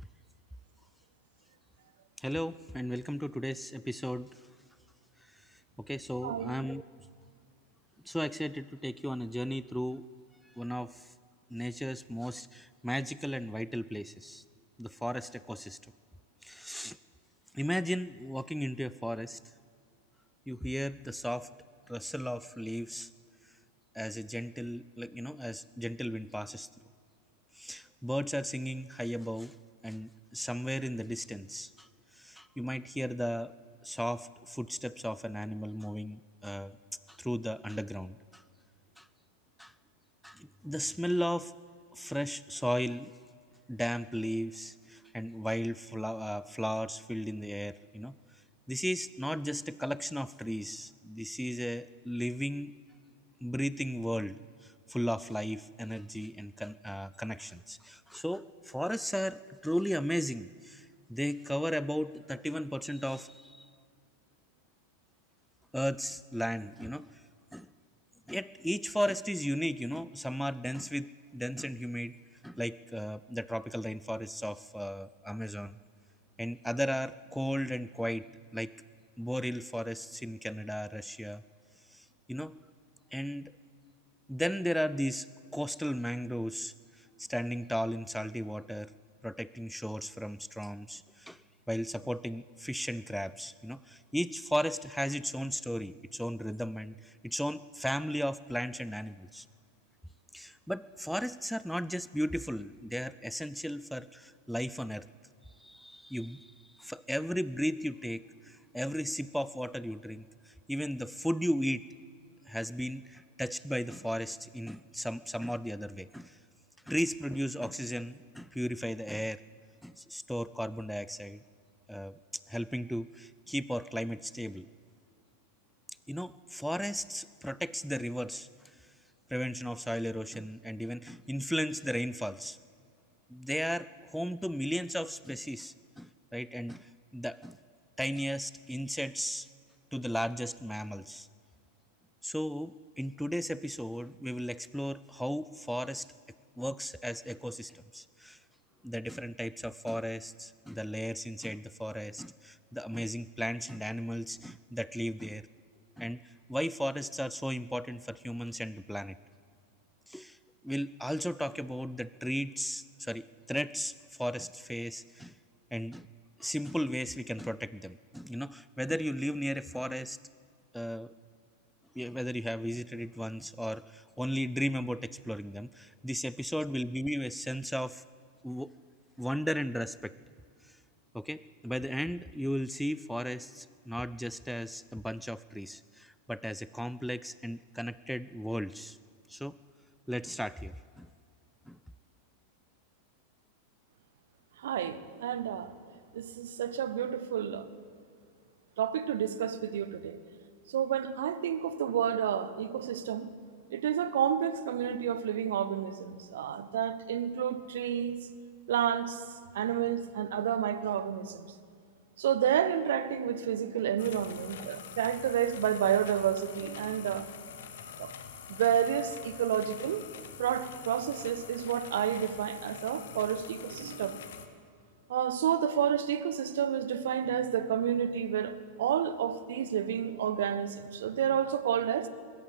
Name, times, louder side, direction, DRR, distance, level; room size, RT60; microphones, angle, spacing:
voice 1, 2.2-4.5 5.3-6.8 8.0-10.1 10.4-11.1 11.5-14.4 14.8-15.8 16.4-17.0 17.5-19.4 20.5-21.5 21.9-23.1 23.9-26.7 27.5-29.6 29.8-31.9 32.1-33.5 33.8-36.8 37.1-38.4 39.0-39.1 39.6-39.7 40.2-41.5 41.9-43.1 43.7-48.4 48.7-52.7 53.4-54.4 54.6-63.7 65.7-67.2 67.5-67.7 68.3-72.1 72.4-75.8 76.4-78.3 78.5-78.7 79.2-81.4 81.8-82.6 83.1-83.5 84.3-85.3 85.5-88.9 89.2-99.5 100.3-105.1 105.5-111.8 112.5-116.4 116.9-119.4 119.8-121.4 121.9-122.2 122.5-124.7 126.1-128.5 128.8-128.9 129.3-132.6 133.3-137.6 138.0-139.5 139.9-141.3 142.2-146.1 146.6-148.4 148.8-155.5 156.0-159.2 160.1-160.4 160.6-165.3 165.7-166.1 166.4-170.2 170.7-171.1 172.0-178.0 178.4-178.7 179.2-180.1 180.6-180.8 181.1-189.0 189.3-189.6 190.1-191.1 191.7-191.8, equal, ahead, 17 dB, 0.4 m, -35 dB
voice 2, 194.6-195.7 196.1-197.7 198.8-200.2 200.7-203.3 203.7-208.3 208.7-209.2 209.5-211.5 212.2-217.3 218.0-218.1 218.5-220.0 220.4-224.2 225.1-232.1, right 9 dB, 60° right, 14 dB, 1.3 m, -30 dB
sound 1, 214.0-224.5, left 8 dB, 60° left, 1.7 m, -46 dB
21.0 x 16.0 x 9.9 m, 2.2 s
figure-of-eight pair, 90°, 0 cm